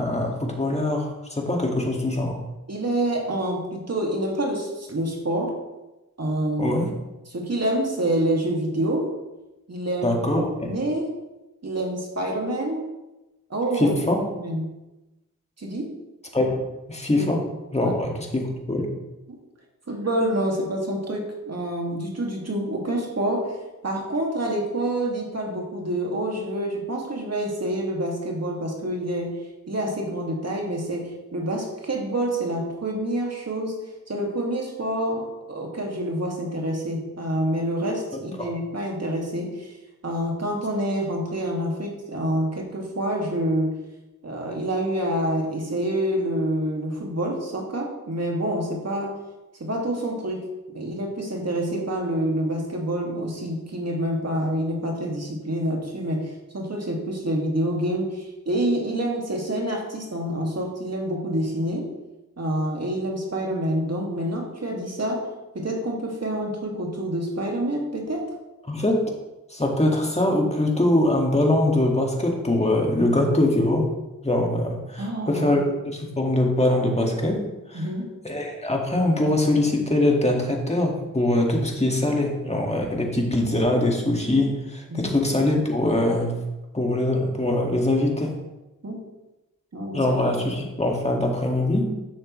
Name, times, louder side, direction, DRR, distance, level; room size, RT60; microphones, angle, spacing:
voice 1, 0.0-2.4 6.6-6.9 10.0-10.7 13.7-14.2 16.3-16.6 16.9-17.4 17.7-18.9 38.1-38.5 68.7-69.0 69.5-73.9 74.2-75.6 75.9-77.4 77.7-77.9 78.2-86.5 86.7-88.4 89.9-91.9, left 1 dB, 20° left, 0 dB, 2.0 m, -23 dB
voice 2, 2.7-5.6 6.2-6.8 7.3-9.1 9.7-11.1 11.6-12.9 13.5-14.7 15.6-16.0 17.2-17.3 17.8-18.0 19.3-19.4 19.9-23.6 23.8-29.4 29.7-33.7 34.1-39.7 40.0-43.7 44.2-49.2 49.6-61.9 62.4-68.3 75.0-75.6 77.7-78.1 84.9-85.1 88.8-89.0 89.7-90.1 90.6-90.7, right 1 dB, 45° right, 0 dB, 2.2 m, -27 dB
10.5 x 6.5 x 3.2 m, 1.0 s
cardioid pair, 50°, 34 cm